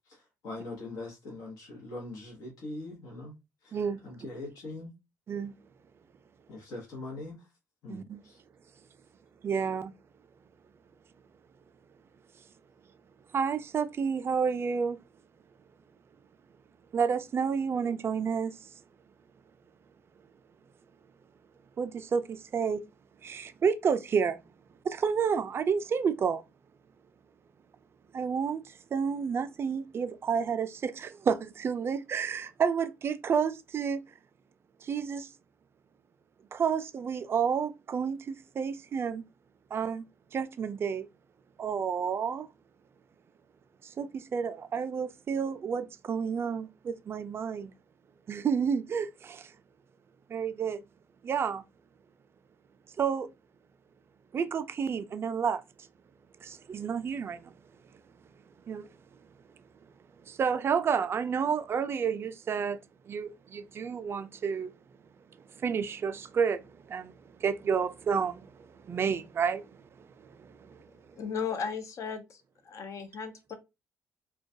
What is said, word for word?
Why not invest in longevity, you know, mm. anti-aging, mm. if you have the money? Mm. Yeah. Hi, Silky. How are you? Let us know you want to join us. What did Silky say? Rico's here. What's going on? I didn't see Rico. I won't film nothing if I had a six months to live. I would get close to Jesus, cause we all going to face him on Judgment Day. Aww. Sophie said, I will feel what's going on with my mind. Very good. Yeah. So Rico came and then left. He's not here right now. Yeah. So Helga, I know earlier you said you you do want to finish your script and get your film made, right? No, I said I had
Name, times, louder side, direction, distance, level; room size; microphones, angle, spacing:
voice 1, 0.1-3.3 3.6-4.9 6.5-7.5 7.8-8.4, left 2 dB, 80° left, 0.9 m, -42 dB
voice 2, 3.7-4.0 5.3-5.5 7.9-8.2 9.4-9.9 13.3-15.0 16.9-18.6 21.8-22.8 23.2-24.4 24.8-26.4 28.1-34.0 34.8-35.3 36.5-39.2 39.7-40.0 40.3-41.1 41.6-42.5 43.8-47.7 48.3-49.5 50.3-50.8 51.2-51.6 53.0-53.3 54.3-55.6 56.4-57.5 58.7-58.9 60.3-62.8 63.1-64.7 65.6-67.1 67.4-70.8, right 6 dB, 45° right, 0.3 m, -30 dB
voice 3, 71.2-72.4 72.7-73.6, left 6 dB, 60° left, 0.5 m, -35 dB
2.2 x 2.2 x 2.6 m
supercardioid pair, 70°, 6 cm